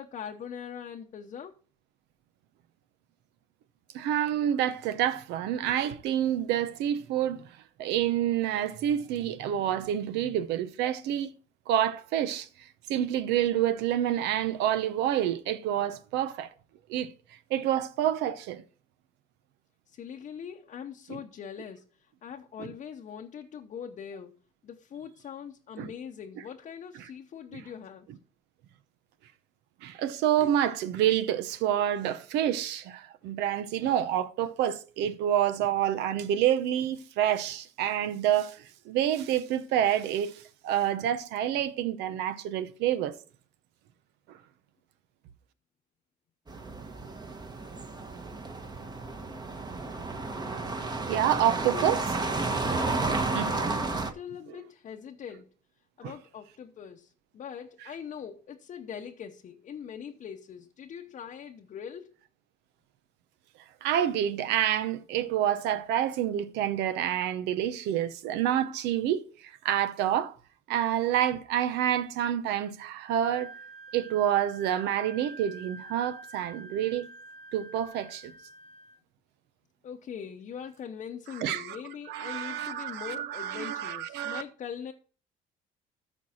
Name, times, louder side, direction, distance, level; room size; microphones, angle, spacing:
voice 1, 0.0-1.5 19.9-24.4 24.6-28.1 51.3-52.0 53.4-55.5 56.0-62.1 79.8-84.9, left 8 dB, 45° left, 0.8 m, -42 dB
voice 2, 3.9-7.5 7.8-11.3 11.7-12.5 12.9-16.5 16.9-17.1 17.5-18.6 21.1-21.2 22.6-22.7 25.8-25.9 27.0-27.1 27.5-27.6 29.8-43.2 44.3-44.4 51.1-52.0 52.5-52.6 53.0-53.5 54.5-54.6 56.0-56.1 63.8-70.3 70.7-73.5 73.9-77.1 77.5-78.3 81.4-81.8 82.1-84.4, right 11 dB, 90° right, 0.8 m, -28 dB
sound 1, 46.5-54.1, right 3 dB, 25° right, 1.2 m, -32 dB
Wind instrument woodwind instrument, 73.2-79.0, right 3 dB, 45° right, 1.8 m, -47 dB
13.5 x 4.5 x 4.3 m
cardioid pair, 110°, 17 cm